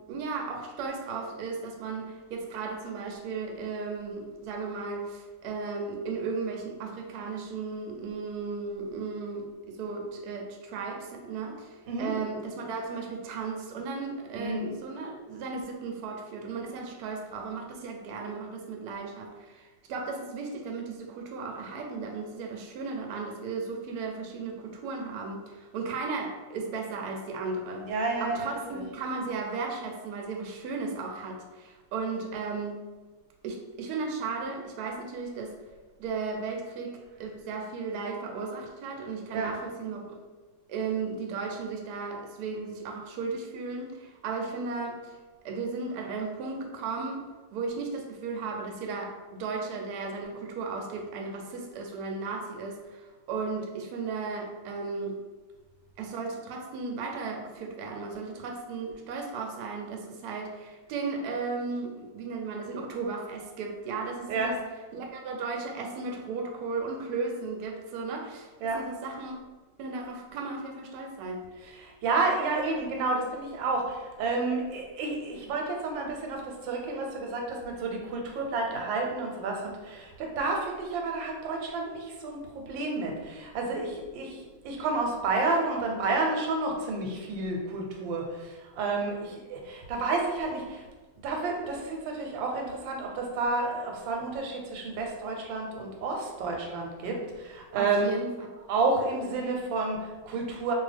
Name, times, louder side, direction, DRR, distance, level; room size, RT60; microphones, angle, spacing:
voice 1, 0.1-27.9 28.2-32.8 33.4-35.5 36.0-40.1 40.7-45.2 45.4-47.2 47.5-55.2 56.0-64.6 64.9-68.5 68.7-69.4 69.8-71.4 97.8-98.5, right 4 dB, 70° right, 1 dB, 1.0 m, -35 dB
voice 2, 14.3-14.7 27.8-28.8 39.3-39.6 64.3-64.6 68.6-68.9 71.6-90.8 91.2-98.1 98.6-100.7, right 3 dB, 90° right, 1 dB, 1.4 m, -30 dB
2.8 x 2.7 x 3.3 m, 1.3 s
omnidirectional pair, 2.0 m